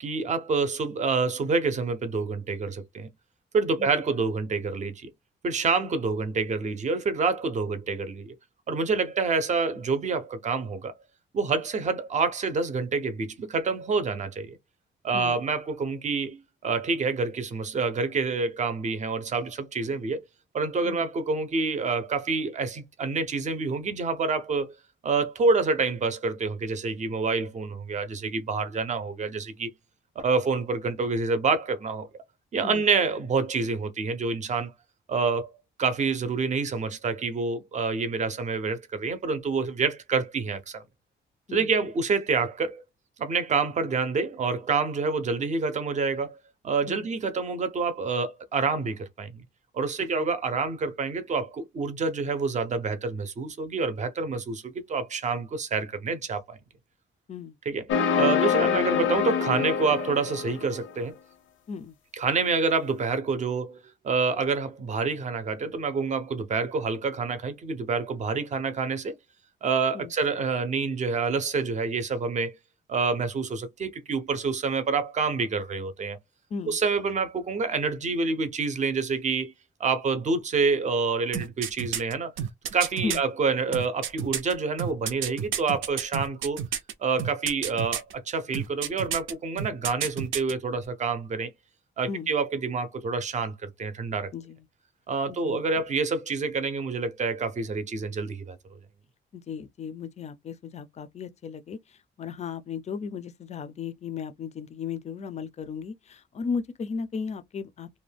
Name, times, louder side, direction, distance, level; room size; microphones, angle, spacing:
voice 1, 0.0-3.1 3.5-5.1 5.4-8.3 8.7-10.9 11.3-14.6 15.0-20.2 20.5-24.7 25.0-29.7 30.2-32.1 32.5-34.7 35.1-35.5 35.8-40.8 41.5-42.8 43.2-46.3 46.6-49.4 49.7-56.6 57.7-57.8 58.2-61.1 62.2-69.1 69.6-72.6 72.9-76.2 76.7-79.5 79.8-82.3 82.7-86.6 87.0-91.5 92.0-94.3 95.1-98.6, right 4 dB, 40° right, 0.5 m, -27 dB
sound 1, 57.9-60.9, left 7 dB, 90° left, 0.6 m, -25 dB
voice 2, 76.5-76.8 83.0-83.2 92.1-92.3 94.3-94.6 95.3-95.8 99.3-108.0, left 6 dB, 35° left, 0.4 m, -36 dB
sound 2, 81.3-83.2 83.7-86.9 87.2-88.1 88.5-89.3 89.6-90.5 90.8-90.9, right 9 dB, 85° right, 0.5 m, -30 dB
2.5 x 2.2 x 3.2 m
wide cardioid pair, 150°, 20 cm